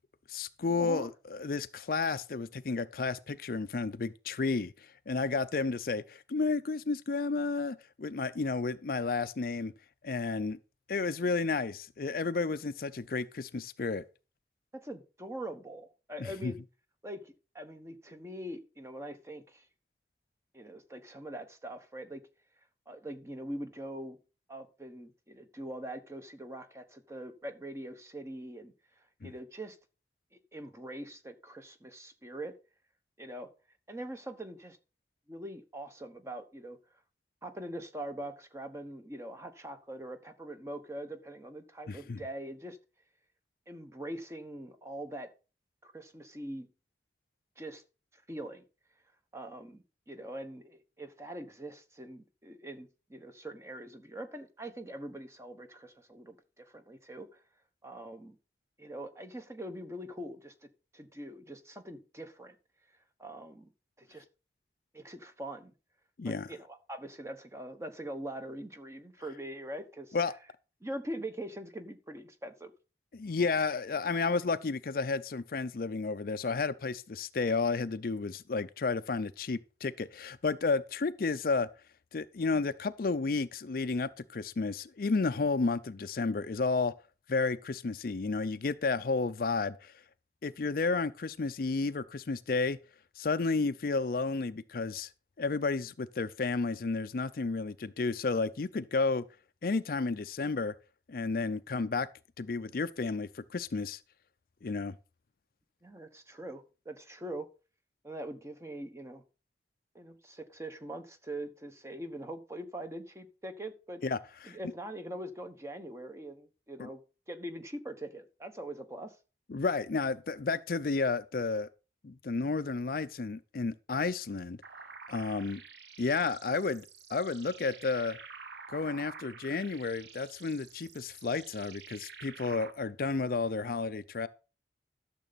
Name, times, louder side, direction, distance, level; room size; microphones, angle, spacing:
voice 1, 0.3-9.7 10.0-10.6 10.9-14.0 16.2-16.5 29.2-29.3 41.9-42.2 66.2-66.5 70.1-70.3 73.1-81.7 82.1-86.9 87.3-89.9 90.4-92.8 93.2-95.1 95.4-99.2 99.6-100.7 101.1-102.1 102.4-104.0 104.6-105.0 114.0-114.6 116.8-116.9 119.5-121.7 122.0-124.6 125.1-125.6 126.0-128.2 128.7-134.3, left 4 dB, 55° left, 0.5 m, -32 dB
voice 2, 0.8-1.1 14.7-16.6 17.0-19.6 20.5-22.2 22.9-24.2 24.5-28.7 29.2-29.8 30.3-32.5 33.2-33.5 33.9-34.8 35.3-36.8 37.4-42.8 43.7-45.3 45.8-46.7 47.6-47.8 48.1-48.6 49.3-57.4 57.8-58.4 58.8-62.6 63.2-63.7 64.0-64.2 64.9-65.7 66.2-70.2 70.8-72.7 105.8-107.5 108.0-109.2 109.9-114.0 114.4-117.0 117.3-119.2, right 1 dB, 15° right, 1.1 m, -43 dB
sound 1, 124.6-132.7, right 5 dB, 80° right, 1.2 m, -49 dB
12.0 x 6.8 x 4.0 m
head